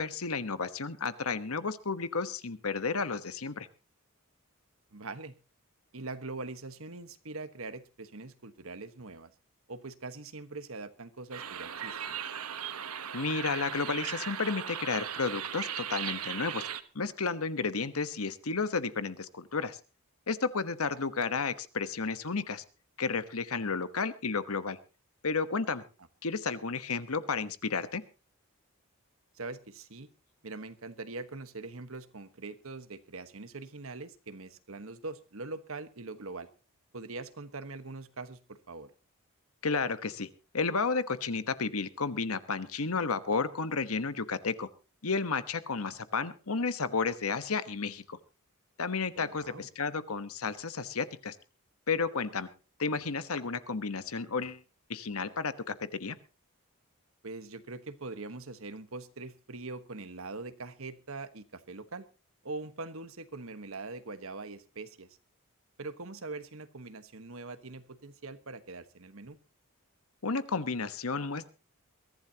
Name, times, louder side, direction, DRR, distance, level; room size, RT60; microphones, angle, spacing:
voice 1, 0.0-3.7 13.1-16.6 16.9-19.8 20.3-22.6 23.0-24.8 25.2-25.8 26.2-28.0 39.6-40.3 40.5-44.7 45.0-48.2 48.8-51.3 51.9-52.5 52.8-54.6 54.9-56.2 70.2-71.5, left 4 dB, 75° left, 12 dB, 1.2 m, -32 dB
voice 2, 4.9-5.3 5.9-9.3 9.7-12.2 29.3-30.1 30.4-36.5 36.9-38.9 49.2-49.7 57.2-62.1 62.4-65.1 65.8-69.4, right 3 dB, 70° right, 11 dB, 1.3 m, -42 dB
sound 1, 11.3-16.8, right 9 dB, 90° right, 1.2 m, -37 dB
22.5 x 14.5 x 2.9 m, 0.32 s
head